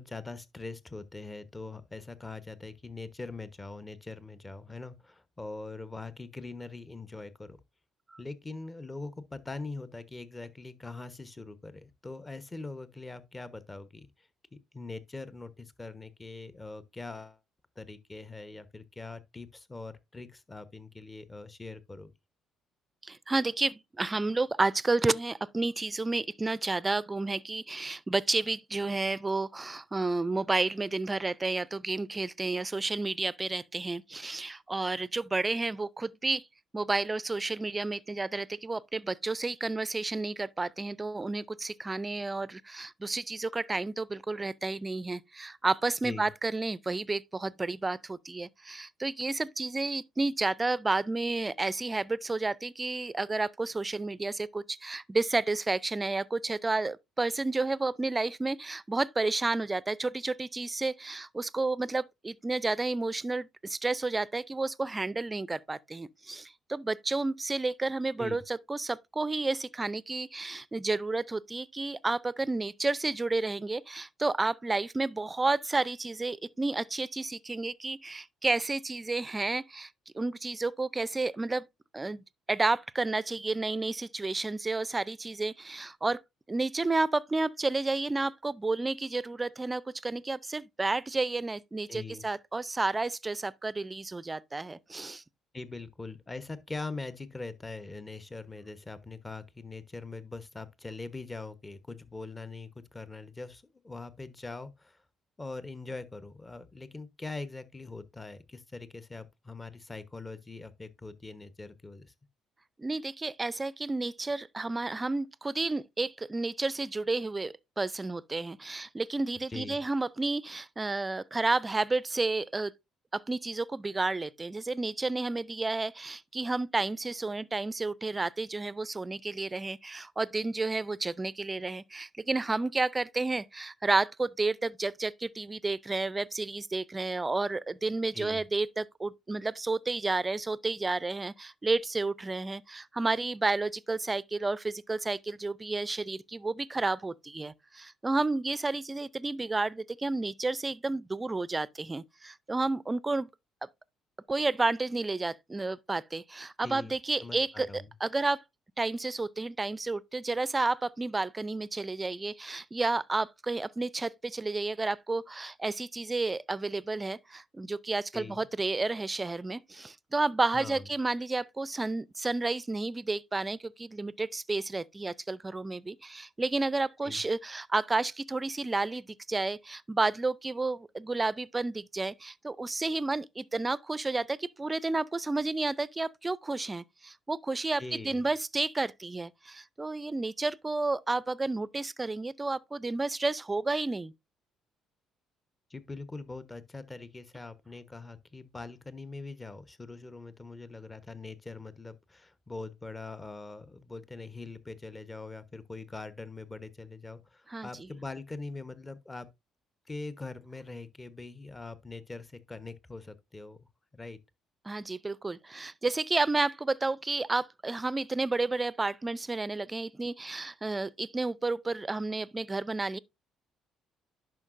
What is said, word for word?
ज़्यादा स्ट्रेस्ड होते हैं तो ऐसा कहा जाता है कि नेचर में जाओ, नेचर में जाओ, है ना? और वहाँ की ग्रीनरी एन्जॉय करो। लेकिन लोगों को पता नहीं होता कि एग्ज़ैक्टली कहाँ से शुरू करें। तो ऐसे लोगों के लिए आप क्या बताओगी कि नेचर नोटिस करने के अ, क्या तरीके हैं या फिर क्या टिप्स और ट्रिक्स आप इनके लिए अ, शेयर करोगी? हाँ, देखिए, हम लोग आजकल जो है अपनी चीज़ों में इतना ज़्यादा गुम है कि बच्चे भी जो है वो अ, मोबाइल में दिन भर रहते हैं, या तो गेम खेलते हैं या सोशल मीडिया पे रहते हैं। और जो बड़े हैं वो खुद भी मोबाइल और सोशल मीडिया में इतने ज़्यादा रहते हैं कि वो अपने बच्चों से ही कन्वर्सेशन नहीं कर पाते हैं, तो उन्हें कुछ सिखाने और दूसरी चीज़ों का टाइम तो बिल्कुल रहता ही नहीं है। आपस में जी, बात कर लें, वही भी एक बहुत बड़ी बात होती है। तो ये सब चीज़ें इतनी ज़्यादा बाद में ऐसी हैबिट्स हो जाती है कि अगर आपको सोशल मीडिया से कुछ डिससैटिस्फैक्शन है या कुछ है, तो अ, पर्सन जो है वो अपनी लाइफ में बहुत परेशान हो जाता है। छोटी-छोटी चीज़ से उसको मतलब इतने ज़्यादा इमोशनल स्ट्रेस हो जाता है कि वो उसको हैंडल नहीं कर पाते हैं। तो बच्चों से लेकर हमें बड़ों जी, तक को सबको ही ये सिखाने की ज़रूरत होती है कि आप अगर नेचर से जुड़े रहेंगे, तो आप लाइफ में बहुत सारी चीज़ें इतनी अच्छी-अच्छी सीखेंगे कि कैसे चीज़ें हैं, कि उन चीज़ों को कैसे मतलब अ, अडॉप्ट करना चाहिए नई-नई सिचुएशन से और सारी चीज़ें। और नेचर में आप अपने आप चले जाइए, ना आपको बोलने की ज़रूरत है, ना कुछ करने की, आप सिर्फ बैठ जाइए ने नेचर के जी। साथ और सारा स्ट्रेस आपका रिलीज़ हो जाता है। जी, बिल्कुल। ऐसा क्या मैजिक रहता है नेचर में? जैसे आपने कहा कि नेचर में बस आप चले भी जाओगे, कुछ बोलना नहीं, कुछ करना नहीं, जस्ट वहाँ पे जाओ और एन्जॉय करो। अ, लेकिन क्या एग्ज़ैक्टली होता है? किस तरीके से आप हमारी साइकोलॉजी अफ़ेक्ट होती है नेचर की वज़ह से? नहीं, देखिए, ऐसा है कि नेचर हमा हम खुद ही एक नेचर से जुड़े हुए पर्सन होते हैं, लेकिन धीरे धीरे जी, हम अपनी अ, खराब हैबिट से अ, अपनी चीज़ों को बिगाड़ लेते हैं। जैसे नेचर ने हमें दिया है कि हम टाइम से सोएं, टाइम से उठें, रातें जो है वो सोने के लिए रहें और दिन जो है वो जगने के लिए रहें। लेकिन हम क्या करते हैं, रात को देर तक जग जग के टीवी देख रहे हैं, वेब सीरीज देख रहे हैं, और दिन में जो है जी, देर तक उठ मतलब सोते ही जा रहे हैं, सोते ही जा रहे हैं, लेट से उठ रहे हैं। हमारी बायोलॉजिकल साइकिल और फिजिकल साइकिल जो भी है शरीर की, वो भी खराब होती है। तो हम ये सारी चीजें इतनी बिगाड़ देते हैं कि हम नेचर से एकदम दूर हो जाते हैं। तो हम उनको अप- कोई एडवांटेज नहीं ले जा न- पाते। अब आप जी, देखिए, समझ एक पा रहा हूँ। अगर आप टाइम से सोते हैं, टाइम से उठते हैं, जरा सा आप अपनी बालकनी में चले जाइए, या आप कहीं अपने छत पे चले जाइए, अगर आपको ऐसी चीजें अवेलेबल है जो कि आजकल जी, बहुत रेयर है शहर में। तो आप बाहर हाँ, जाके, मान लीजिए आपको सन सनराइज़ नहीं भी देख पा रहे हैं क्योंकि लिमिटेड स्पेस रहती है आजकल घरों में भी। लेकिन अगर आपको जी, श आकाश की थोड़ी-सी लाली दिख जाए, बादलों की वो गुलाबीपन दिख जाए, तो उससे ही मन इतना खुश हो जाता है कि पूरे दिन आपको समझ ही नहीं आता कि आप क्यों खुश हैं। वो खुशी आपकी दिन जी, भर स्टे करती है। तो ये नेचर को आप अगर नोटिस करेंगे तो आपको दिन भर स्ट्रेस होगा ही नहीं। जी, बिल्कुल, बहुत अच्छा तरीके से आपने कहा कि बालकनी में भी जाओ। शुरू-शुरू में तो मुझे लग रहा था नेचर मतलब बहुत बड़ा अ, बोलते हैं ना हिल पे चले जाओ या फिर कोई गार्डन में बड़े चले जाओ। हाँ जी। आपके बालकनी में मतलब आपके घर में रह के भी आप नेचर से कनेक्ट हो सकते हो, राइट? हाँ जी, बिल्कुल। जैसे कि अब मैं आपको बताऊँ कि आप हम इतने बड़े-बड़े अपार्टमेंट्स में रहने लगे हैं, इतनी अ, इतने ऊपर-ऊपर हमने अपने घर बना लिए।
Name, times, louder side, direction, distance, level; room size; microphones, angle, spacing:
voice 1, 0.0-7.6 8.2-17.4 17.8-22.1 46.0-46.3 68.2-68.4 91.9-92.2 95.5-105.0 105.4-112.1 119.5-119.8 138.1-138.4 156.6-156.9 157.2-157.9 168.1-168.4 170.5-170.9 177.0-177.2 187.8-188.3 195.7-209.3 209.9-213.7 213.9-214.2, left 3 dB, 20° left, 1.0 m, -42 dB
voice 2, 23.0-36.4 36.7-79.9 80.1-81.7 81.9-82.2 82.5-86.2 86.5-95.2 112.8-122.7 123.1-153.3 154.3-158.4 158.8-194.1 207.5-207.9 214.7-223.0, right 3 dB, 25° right, 0.5 m, -31 dB
10.5 x 5.7 x 2.6 m
hypercardioid pair, 50°, 0 cm